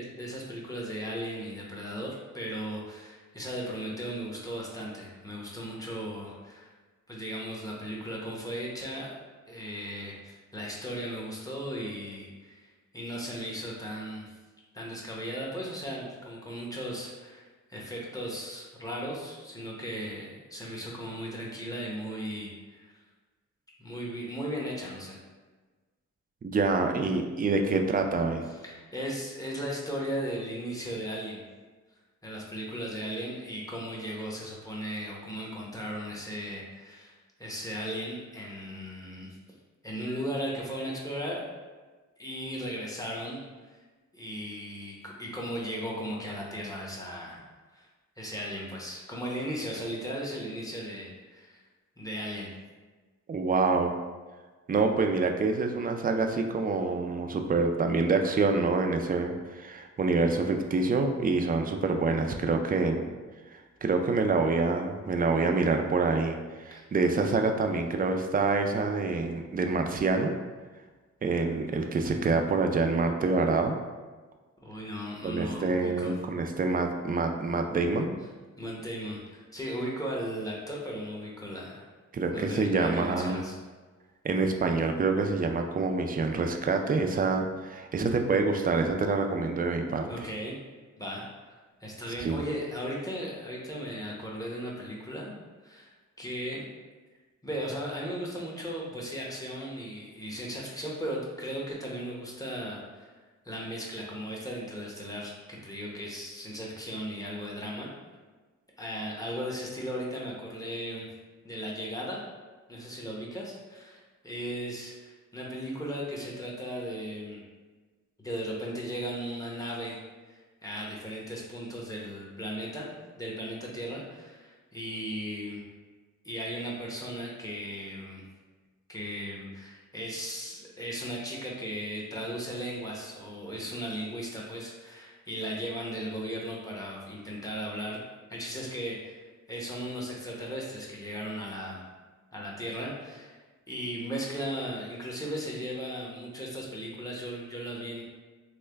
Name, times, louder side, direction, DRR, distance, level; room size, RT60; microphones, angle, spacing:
voice 1, 0.0-6.7 7.1-9.1 9.5-12.7 12.9-14.4 14.7-23.0 23.8-25.2 28.5-31.4 32.2-39.4 39.8-41.4 42.2-43.4 43.7-43.8 44.1-47.4 47.7-47.9 48.2-51.6 52.0-52.5 66.7-66.8 74.6-76.1 78.6-81.9 82.3-83.5 90.1-90.5 91.0-91.5 91.8-95.3 95.6-95.9 96.2-96.6 97.4-103.1 103.4-107.9 108.8-111.1 111.4-112.2 112.7-117.4 118.2-120.0 120.3-122.9 123.2-125.6 126.2-128.2 128.9-138.0 138.3-141.8 142.3-143.4 143.7-148.0, equal, 10° left, -4 dB, 0.8 m, -37 dB
voice 2, 26.4-28.5 53.3-54.0 54.7-63.1 63.5-70.3 71.2-73.8 75.2-78.1 82.1-83.4 84.2-90.1 92.2-92.4, right 3 dB, 30° right, 4 dB, 0.4 m, -26 dB
3.3 x 2.1 x 3.4 m, 1.3 s
cardioid pair, 70°, 30 cm